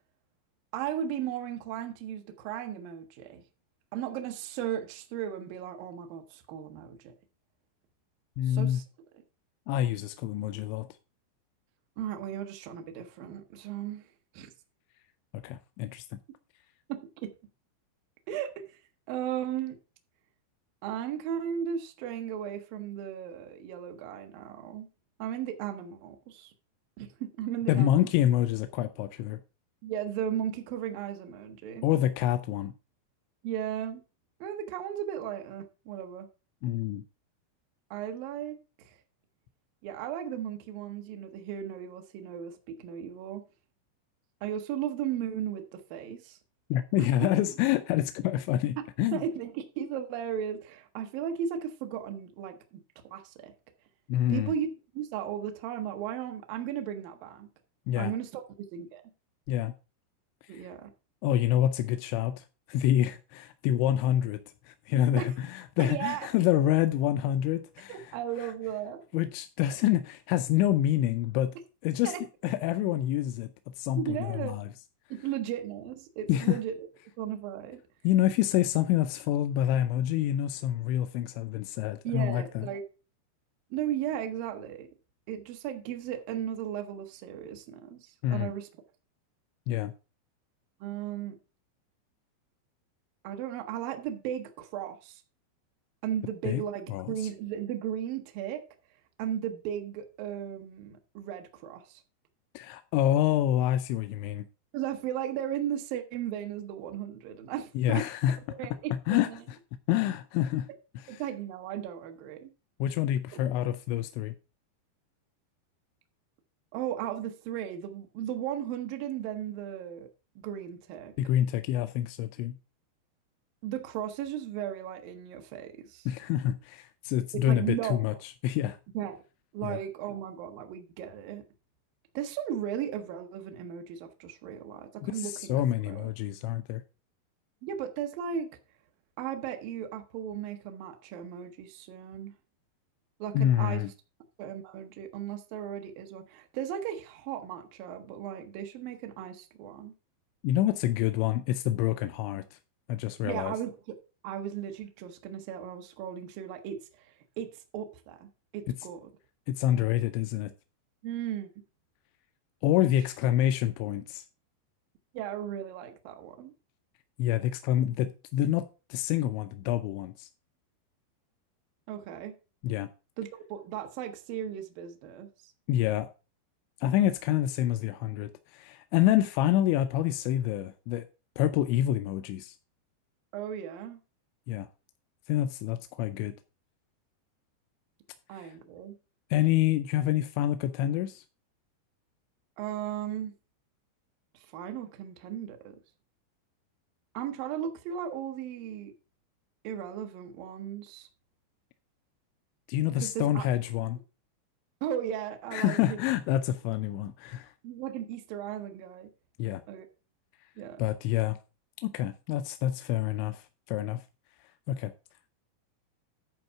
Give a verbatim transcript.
I would be more inclined to use the crying emoji. I'm not going to search through and be like, oh my God, skull emoji. So Mm, silly. I use the skull emoji a lot. All right, well, you're just trying to be different. So, Okay, interesting. um, I'm kind of straying away from the yellow guy now. I'm in the animals. I'm in The the animals. monkey emojis are quite popular. Yeah, the monkey covering eyes emoji. Or the cat one. Yeah. Uh, the cat one's a bit like, uh, whatever. Mm, I like, yeah, I like the monkey ones, you know, the hear no evil, see no evil, speak no evil. I also love the moon with the face. yeah, that is, that is quite funny. I think he's hilarious. I feel like he's like a forgotten, like, classic. People Mm, use that all the time. Like, why aren't I'm gonna bring that back. I'm yeah, gonna stop using it. yeah. But yeah. Oh, you know what's a good shout? The the one hundred. You know, the Yeah, the the red one hundred, I love that. which doesn't has no meaning, but it just everyone uses it at some point in their Yeah, lives. it's legitness. It's legit personified. You know, if you say something that's followed by that emoji, you know some real things have been said. I don't like Yeah, that. like no, yeah, exactly. It just like gives it another level of seriousness, and I Hmm. respect. Yeah. Um, I don't know. I like the big cross and The the big big like cross. green, the, the green tick and the big um red cross. Oh, I see what you mean. Because I feel like they're in the same vein as the one hundred, and I Yeah. find it really funny. It's like, no, I don't agree. Which one do you prefer out of those three? Oh, out of the three, the the one hundred and then the green The tick. green tech, yeah, I think so too. The cross is just very like in your face. So it's It's doing a like, bit too no, much. Yeah. yeah, Yeah. like, oh my God, like we get it. There's some really irrelevant emojis I've just realized. Like I'm There's looking so many through. emojis, aren't there? Yeah, but there's like, I bet you Apple will make a matcha emoji soon. Like an Hmm. iced matcha emoji, unless there already is one. There's like a hot matcha, but like they should make an iced one. You know what's a good one? It's the broken heart. I just Yeah, I realized. was ju- I was literally just gonna say that when I was scrolling through. Like it's it's up there. It's It's good. it's underrated, isn't it? Mm. Or the exclamation points. Yeah, I really like that one. Yeah, the exclam the the not the single one, the double ones. Okay. Yeah. The double, that's like serious business. Yeah. I think it's kind of the same as the one hundred. And then finally, I'd probably say the the purple evil emojis. Oh yeah, Yeah. I think that's that's quite good. I agree. Any, do you have any final contenders? Um, final contenders. I'm trying to look through like all the irrelevant ones Do you know the because there's Stonehenge actually. one? Oh yeah, I like him. That's a funny one. He's like an Easter Island guy. Yeah. Okay, yeah. But yeah. Okay. That's that's fair enough. Fair enough. Okay.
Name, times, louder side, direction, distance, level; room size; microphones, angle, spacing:
voice 1, 0.7-3.4 3.9-7.1 8.5-8.8 12.0-14.1 14.3-14.5 16.9-17.3 18.3-18.8 19.1-19.8 20.8-24.9 25.2-26.5 27.0-28.1 29.8-31.9 33.4-34.0 34.4-36.3 37.9-38.6 38.8-39.0 39.8-43.4 44.4-46.4 47.0-47.1 48.8-48.9 49.1-52.8 53.1-53.5 54.3-54.7 54.9-57.5 58.0-58.4 58.7-59.0 60.5-60.9 65.2-65.3 65.8-66.3 67.9-69.3 72.1-72.2 74.0-74.6 75.1-76.7 77.2-77.8 82.0-82.8 83.7-84.9 85.3-88.7 90.8-91.4 93.2-95.2 96.0-98.6 99.2-102.0 104.7-108.1 108.5-109.4 111.1-112.5 113.3-113.4 116.7-120.1 120.4-121.1 123.6-126.1 127.3-128.1 128.9-129.2 129.5-131.4 132.1-135.6 135.9-136.1 137.6-138.5 139.2-142.3 143.2-143.8 144.4-149.9 153.2-153.8 154.2-159.1 161.0-161.5 165.1-166.5 171.9-172.3 173.2-175.5 183.3-184.0 188.3-189.0 192.6-193.3 194.3-195.8 197.1-198.9 199.6-201.1 203.0-203.5 204.8-206.0 207.6-209.1 209.7-209.9 210.6-210.8, right 10 dB, 70° right, 2.2 m, -36 dB
voice 2, 8.4-8.8 9.7-10.9 15.3-16.1 27.7-29.4 31.8-32.7 36.6-37.0 46.7-49.2 54.1-54.5 57.9-58.1 59.5-59.7 60.5-60.6 61.2-64.4 64.7-68.5 69.1-71.5 71.8-72.1 72.4-73.5 73.8-74.7 76.3-76.6 78.0-82.7 88.2-88.5 89.7-89.9 96.4-96.6 96.9-97.3 102.6-104.5 107.8-108.4 109.1-109.6 109.9-110.7 111.0-111.2 112.8-114.3 121.2-122.6 126.1-128.8 129.6-129.8 135.0-136.8 143.3-143.9 150.4-152.6 152.9-153.5 159.5-160.5 162.6-164.2 167.2-170.3 172.6-172.9 175.7-176.1 176.8-181.1 181.4-182.6 184.5-184.7 185.3-186.3 188.3-188.5 189.3-191.2 202.7-204.0 205.5-207.5 209.4-209.6 210.8-211.4 211.8-214.0 214.7-214.9, left 12 dB, 85° left, 2.9 m, -27 dB
11.0 x 4.6 x 5.6 m
omnidirectional pair, 5.2 m